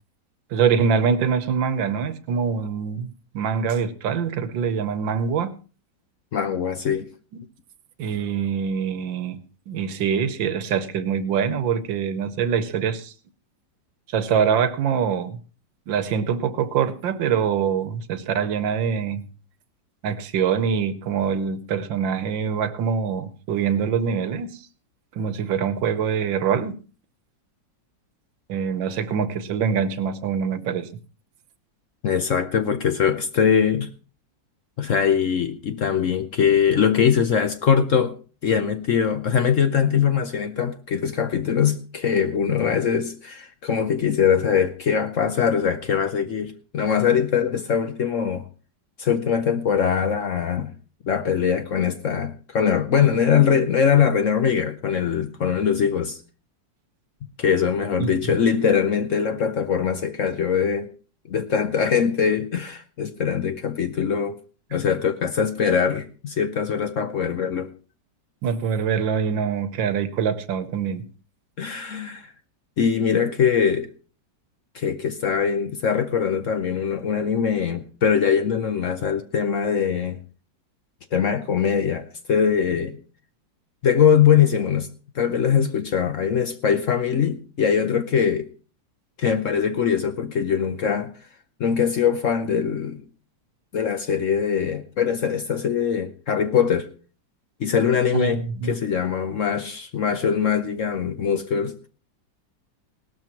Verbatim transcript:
Pues originalmente no es un manga, ¿no? Es como un manga virtual, creo que le llaman mangua. Manhwa, sí. Y, y sí, sí, o sea, es que es muy bueno porque, no sé, la historia es, o sea, hasta ahora va como, la siento un poco corta, pero, o sea, está llena de acción y como el personaje va como subiendo los niveles, como si fuera un juego de rol. Eh, no sé, como que eso lo engancha más a uno, me parece. Exacto, porque eso, este, o sea, y, y también que lo que hizo, o sea, es corto y ha metido, o sea, ha metido tanta información en tan poquitos capítulos que uno a veces como que quisiera saber qué va a pasar, o sea, qué va a seguir. Nomás ahorita esta último, esta última temporada, la, la pelea con esta, con el- bueno, no era el rey, no era la reina hormiga, con el, con uno de los hijos, que eso, mejor dicho, literalmente la plataforma se cayó de, de tanta gente esperando el capítulo. O sea, toca hasta esperar ciertas horas para poder verlo. Va a poder verlo y no quedar ahí colapsado también. Y mira que, que, que estaba, en- estaba recordando también un, un anime, pero ya yéndonos más al tema de, el tema de comedia. Este de, de Go es buenísimo, ¿no? Tal vez lo has escuchado. Hay un Spy Family y hay otro que, que me parece curioso porque yo nunca, nunca he sido fan del, de la serie de, bueno, esta, esta serie de Harry Potter. Y sale un Ah, anime que se llama Mash, Mash on Magic and Muscles.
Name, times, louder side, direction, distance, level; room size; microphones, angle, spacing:
voice 1, 0.5-5.5 8.0-9.4 9.7-13.1 14.1-15.4 15.9-19.2 20.0-24.6 25.1-26.8 28.5-30.9 58.0-58.4 68.4-71.1 98.1-98.8, right 7 dB, 90° right, 1.7 m, -24 dB
voice 2, 6.3-7.1 32.0-33.9 34.8-38.2 38.4-48.5 49.0-50.7 51.0-56.2 57.4-60.9 61.3-64.4 64.7-67.7 71.6-72.3 72.8-73.9 74.7-80.2 81.1-83.0 83.8-84.9 85.1-88.5 89.2-91.1 91.6-93.0 93.7-96.9 97.6-98.4 98.7-101.8, left 7 dB, 55° left, 0.9 m, -22 dB
18.0 x 13.0 x 3.0 m
omnidirectional pair, 2.0 m